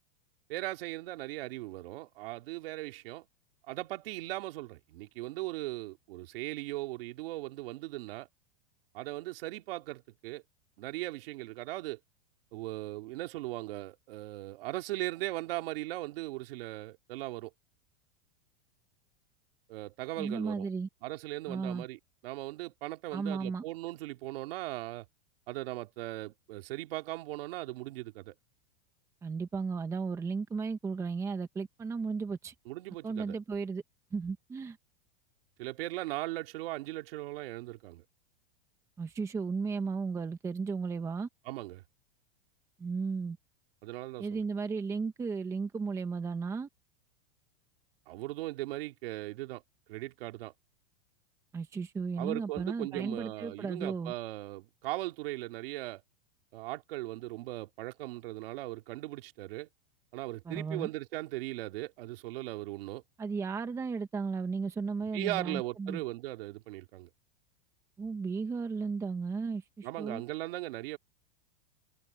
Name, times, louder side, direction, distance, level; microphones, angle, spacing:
voice 1, 0.5-3.3 3.7-8.3 8.9-10.4 10.8-12.0 12.5-17.5 19.7-20.7 21.0-25.0 25.5-28.3 32.7-33.4 35.6-38.0 41.5-41.8 43.8-44.4 48.1-49.6 49.9-50.5 52.2-56.0 56.5-59.7 60.1-63.0 65.1-67.1 69.8-71.0, right 18 dB, 60° right, 2.5 m, -38 dB
voice 2, 20.2-20.9 21.5-21.8 23.1-23.6 29.2-32.5 33.0-33.8 34.1-34.8 39.0-41.3 42.8-43.4 44.2-46.7 51.5-54.1 60.4-60.9 63.2-66.0 68.0-70.2, right 5 dB, 10° right, 0.9 m, -35 dB
supercardioid pair, 165°, 33 cm